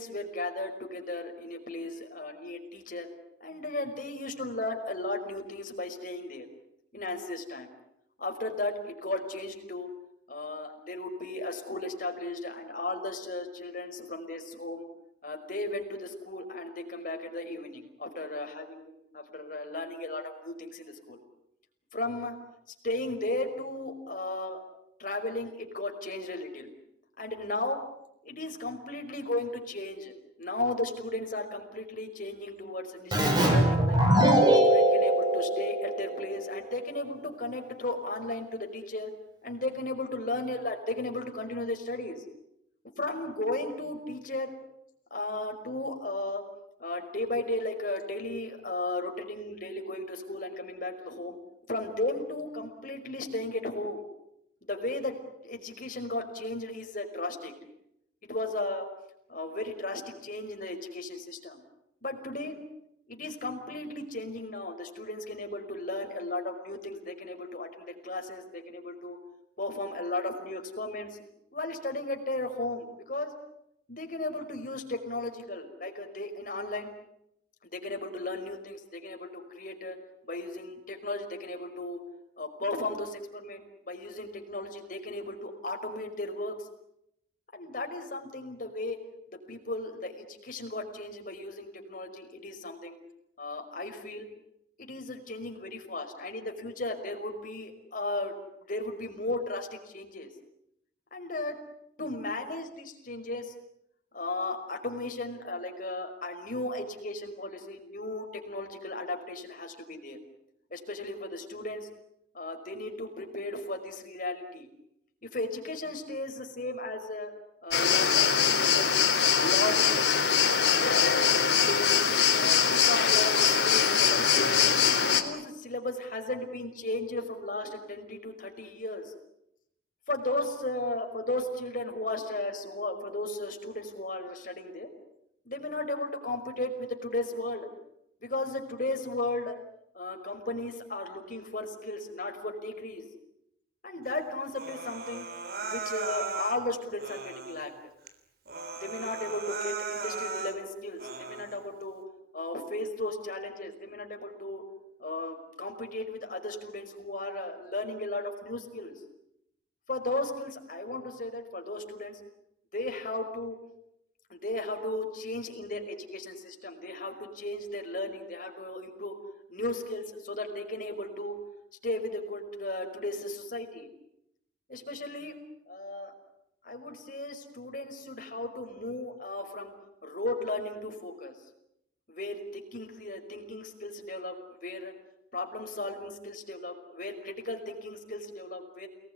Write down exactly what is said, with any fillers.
were gathered together in a place uh, near teacher, and uh, they used to learn a lot new things by staying there in ancient time. After that it got changed to uh, there would be a school established, and all the children from their home uh, they went to the school and they come back at the evening after uh, having after uh, learning a lot of new things in the school. From uh, staying there to uh, traveling, it got changed a little, and now it is completely going to change. Now the students are completely changing towards a distance learning. Student can able to stay at their place, and they can able to connect through online to the teacher, and they can able to learn a lot. They can able to continue their studies. From going to teacher uh, to uh, uh, day by day, like uh, daily uh, rotating, daily going to school and coming back to the home. From them to completely staying at home, the way that education got changed is uh, drastic. It was a, a very drastic change in the education system. But today, it is completely changing now. The students can able to learn a lot of new things. They can able to attend their classes. They can able to perform a lot of new experiments while studying at their home, because they can able to use technological, like uh, they in online, they can able to learn new things. They can able to create uh, by using technology. They can able to uh, perform those experiments by using technology. They can able to automate their works. And that is something, the way the people, the education got changed by using technology. It is something uh, I feel it is uh, changing very fast, and in the future there would be uh, there would be more drastic changes. And uh, to manage these changes, uh, automation, uh, like uh, a new education policy, new technological adaptation has to be there, especially for the students. Uh, they need to prepare for this reality. If education stays the same as a uh, the syllabus hasn't been changed from last twenty to thirty years. For those uh, for those children who are uh, for those uh, students who are studying there, they may not be able to compete with the today's world, because the today's world uh, companies are looking for skills, not for degrees. And that concept is something which uh, all the students are getting lagged. They may not be able to get industry relevant skills. They may not be able to uh, face those challenges. They may not be able to uh, compete with other students who are uh, learning a lot of new skills. For those skills, I want to say that for those students, they have to they have to change in their education system. They have to change their learning. They have to improve new skills so that they can able to stay with the good uh, today's society. Especially, uh, I would say students should have to move uh, from rote learning to focus, where thinking uh, thinking skills develop, where problem solving skills develop, where critical thinking skills develop, where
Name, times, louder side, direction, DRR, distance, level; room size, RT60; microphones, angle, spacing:
voice 1, 0.0-3.1 3.4-6.5 6.9-7.7 8.2-9.9 10.3-14.9 15.2-21.2 21.9-22.3 22.7-24.6 25.0-26.7 27.2-27.8 28.2-34.2 34.6-39.1 39.4-42.2 43.0-44.5 45.1-46.4 46.8-51.4 51.7-54.0 54.7-55.2 55.4-57.5 58.3-58.9 59.3-61.6 62.0-62.6 63.1-69.2 69.6-71.2 71.5-73.3 73.9-76.9 77.7-80.0 80.2-82.0 82.4-86.7 87.5-89.0 89.5-93.0 93.4-94.3 94.8-98.3 98.7-100.3 101.1-101.6 102.0-103.5 104.1-110.2 110.7-111.9 112.3-114.7 115.2-117.3 117.6-121.2 121.6-121.9 122.3-124.9 125.2-129.1 130.1-134.9 135.5-137.7 138.2-139.6 139.9-143.0 143.8-145.3 145.6-147.9 148.8-152.0 152.3-154.6 155.0-159.0 159.9-162.2 162.7-163.6 164.3-169.1 169.5-171.3 171.8-173.9 174.7-175.4 175.7-176.1 176.6-179.7 180.0-181.4 182.1-184.9 185.3-188.9, left 2 dB, 50° left, 4 dB, 5.4 m, -35 dB
Keyboard (musical), 33.1-36.5, right 1 dB, 25° right, 6.4 m, -22 dB
sound 1, 117.7-125.2, left 7 dB, 70° left, 3.8 m, -23 dB
Human voice, 144.5-146.6 147.0-147.6 148.1-148.2 148.5-150.6 151.0-151.6, right 4 dB, 60° right, 3.6 m, -37 dB
29.5 x 20.0 x 9.7 m, 0.80 s
head